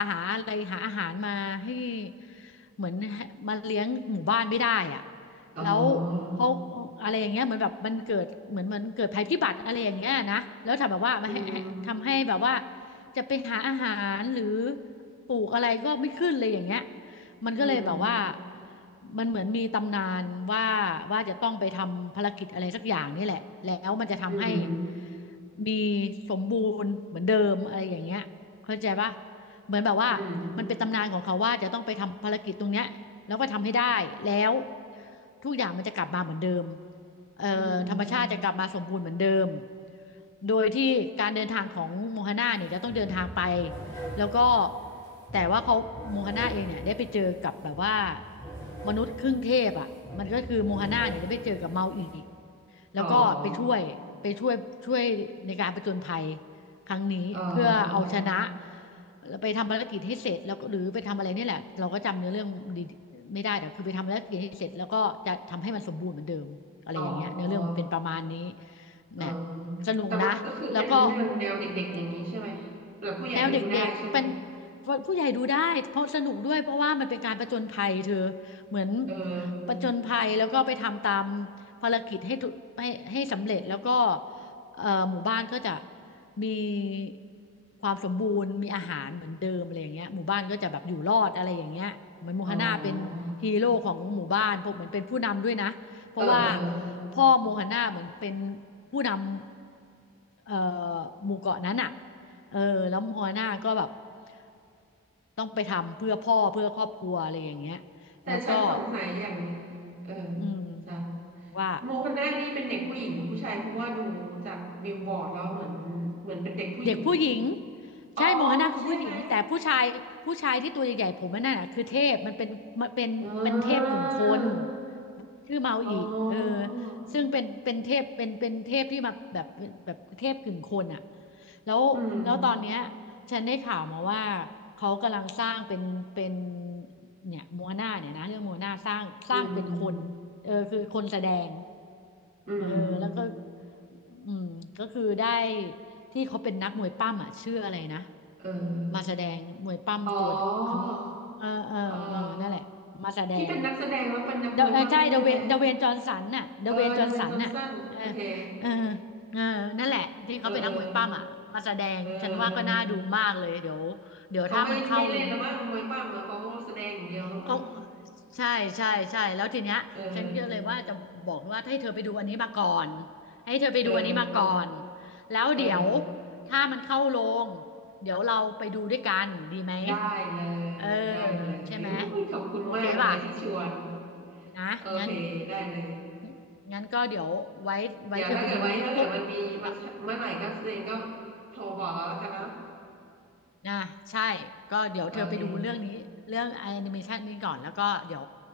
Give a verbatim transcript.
หาอะไรหาอาหารมาให้เหมือนมาเลี้ยงหมู่บ้านไม่ได้อะแล้วเขาอะไรอย่างเงี้ยเหมือนแบบมันเกิดเหมือนมันเกิดภัยพิบัติอะไรอย่างเงี้ยนะแล้วทำแบบว่ามาให้ทำให้แบบว่าจะไปหาอาหารหรือปลูกอะไรก็ไม่ขึ้นเลยอย่างเงี้ยมันก็เลยแบบว่ามันเหมือนมีตำนานว่าว่าจะต้องไปทำภารกิจอะไรสักอย่างนี่แหละแล้วมันจะทำให้มีสมบูรณ์เหมือนเดิมอะไรอย่างเงี้ยเข้าใจปะเหมือนแบบว่ามันเป็นตำนานของเขาว่าจะต้องไปทำภารกิจตรงเนี้ยแล้วก็ทำให้ได้แล้วทุกอย่างมันจะกลับมาเหมือนเดิมเอ่อธรรมชาติจะกลับมาสมบูรณ์เหมือนเดิมโดยที่การเดินทางของโมฮาน่าเนี่ยจะต้องเดินทางไปแล้วก็แต่ว่าเขาโมฮาน่าเองเนี่ยได้ไปเจอกับแบบว่ามนุษย์ครึ่งเทพอ่ะมันก็คือโมฮาน่าเนี่ยได้ไปเจอกับเมาอีกแล้วก็ไปช่วยไปช่วยช่วยในการผจญภัยครั้งนี้เพื่อเอาชนะไปทำภารกิจให้เสร็จแล้วหรือไปทำอะไรนี่แหละเราก็จำเนื้อเรื่องไม่ได้แต่คือไปทำภารกิจให้เสร็จแล้วก็จะทำให้มันสมบูรณ์เหมือนเดิมอะไรอย่างเงี้ยเนื้อเรื่องมันเป็นประมาณนี้นะสนุกนะแล้วก็แนวเด็กๆอย่างนี้ใช่ไหมแนวเด็กๆเป็นผู้ใหญ่ดูได้เพราะสนุกด้วยเพราะว่ามันเป็นการผจญภัยเธอเหมือนผจญภัยแล้วก็ไปทำตามภารกิจให้ให้ให้สำเร็จแล้วก็หมู่บ้านก็จะมีความสมบูรณ์มีอาหารเหมือนเดิมอะไรอย่างเงี้ยหมู่บ้านก็จะแบบอยู่รอดอะไรอย่างเงี้ยเหมือนโมฮาน่าเป็นฮีโร่ของหมู่บ้านพวกเหมือนเป็นผู้นำด้วยนะเพราะว่าพ่อโมฮาน่าเหมือนเป็นผู้นำหมู่เกาะนั้นอ่ะเออแล้วโมฮาน่าก็แบบต้องไปทำเพื่อพ่อเพื่อครอบครัวอะไรอย่างเงี้ยแต่ฉันสงสัยอย่างเออว่าโมฮาน่านี่เป็นเด็กผู้หญิงหรือผู้ชายเพราะว่าดูจากบิลบอร์ดแล้วเหมือนเหมือนเป็นเด็กผู้หญิงเด็กผู้หญิงใช่โมฮาน่าคือผู้หญิงแต่ผู้ชายผู้ชายที่ตัวใหญ่ๆผมนั่นน่ะคือเทพมันเป็นมันเป็นมันเทพหนึ่งคนชื่อเมาอีเออซึ่งเป็นเป็นเทพเป็นเป็นเทพที่มาแบบแบบเทพกึ่งคนอ่ะแล้วแล้วตอนเนี้ยฉันได้ข่าวมาว่าเขากำลังสร้างเป็นเป็นเนี่ยโมฮาน่าเนี่ยนะเรื่องโมฮาน่าสร้างสร้างเป็นคนเออคือคนแสดงเออแล้วก็อืมก็คือได้ที่เขาเป็นนักมวยปั้มอ่ะชื่ออะไรนะมาแสดงมวยปั้มตัวเออเออเออนั่นแหละมาแสดงที่เป็นนักแสดงแล้วเป็นนักมวยใช่เดเวนเดเวนจอห์นสันน่ะเดเวนจอห์นสันน่ะเออเออเออนั่นแหละที่เขาเป็นนักมวยปั้มอ่ะมาแสดงฉันว่าก็น่าดูมากเลยเดี๋ยวเดี๋ยวถ้ามันเข้าเล่นแต่ว่ามวยปั้มเขาแสดงอย่างเดียวเขาใช่ใช่ใช่แล้วทีเนี้ยฉันก็เลยว่าจะบอกว่าให้เธอไปดูอันนี้มาก่อนให้เธอไปดูอันนี้มาก่อนแล้วเดี๋ยวถ้ามันเข้าโรงเดี๋ยวเราไปดูด้วยกันดีไหมได้เลยเออใช่ไหมขอบคุณมากที่ชวนนะโอเคได้เลยงั้นก็เดี๋ยวไว้ไว้เธอไปดูไว้ถ้าเกิดมันมีเมื่อไหร่ก็เซนก็โทรบอกแล้วกันนะนะใช่ก็เดี๋ยวเธอไปดูเรื่องนี้เรื่องแอนิเมชันนี้ก่อนแล้วก็เดี๋ยว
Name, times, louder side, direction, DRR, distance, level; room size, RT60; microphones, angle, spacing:
voice 1, 0.0-2.1 2.8-5.0 5.6-6.0 6.4-12.6 13.2-14.8 15.3-16.9 17.4-18.3 19.1-24.7 25.6-28.3 28.7-29.2 29.7-30.2 30.6-33.0 33.3-34.7 35.4-36.8 37.4-39.6 40.4-43.7 44.2-44.7 45.3-48.2 48.8-49.9 50.1-52.2 52.9-56.4 56.9-58.5 59.2-66.6 66.9-68.5 69.1-69.3 69.8-70.4 70.7-71.1 73.3-74.4 74.9-79.1 79.7-81.5 81.8-84.2 84.8-85.8 86.4-87.1 87.8-92.0 92.2-93.2 93.4-95.8 96.1-96.6 97.2-98.6 98.9-99.5 100.5-101.9 102.5-103.9 105.4-107.8 108.3-108.8 110.1-110.9 111.5-111.8 116.8-117.6 118.2-124.6 125.2-126.7 127.1-131.0 131.7-132.9 133.3-134.5 134.8-136.9 137.2-140.1 140.4-141.6 142.6-143.4 144.1-145.7 146.1-148.1 148.9-150.4 150.7-150.8 151.4-152.6 152.9-153.6 154.5-157.5 157.9-158.1 158.6-159.0 159.3-161.2 161.5-164.0 164.3-165.4 167.5-168.1 168.4-169.9 170.2-173.1 173.5-174.8 175.3-176.0 176.5-177.6 178.0-179.9 180.8-182.1 182.8-183.2 184.5-185.2 186.2-186.3 186.7-189.1 189.6-189.7 193.6-198.3, left 5 dB, 55° left, 13 dB, 0.5 m, -28 dB
voice 2, 5.5-6.3 11.3-11.8 17.5-18.0 24.3-24.8 30.1-30.6 37.5-38.1 53.0-53.6 57.3-58.1 66.9-67.8 69.2-72.7 73.0-74.3 79.1-79.6 92.4-93.3 96.2-96.8 108.2-109.8 110.0-110.4 110.9-111.1 111.8-117.4 118.2-119.3 123.2-124.6 125.8-127.1 131.9-132.4 139.3-139.9 142.5-143.0 148.4-148.9 150.1-151.1 151.8-152.5 153.3-155.5 156.7-158.5 160.4-161.0 162.0-162.7 164.5-167.7 169.9-170.4 173.8-174.2 175.5-175.9 179.8-184.0 184.8-186.1 188.1-191.1 191.5-192.6 195.1-195.6, right 2 dB, 40° right, -7 dB, 3.0 m, -32 dB
sound 1, 42.5-42.6 42.9-52.1, right 1 dB, 15° left, 3.6 m, -40 dB
23.0 x 7.8 x 5.9 m, 2.4 s
head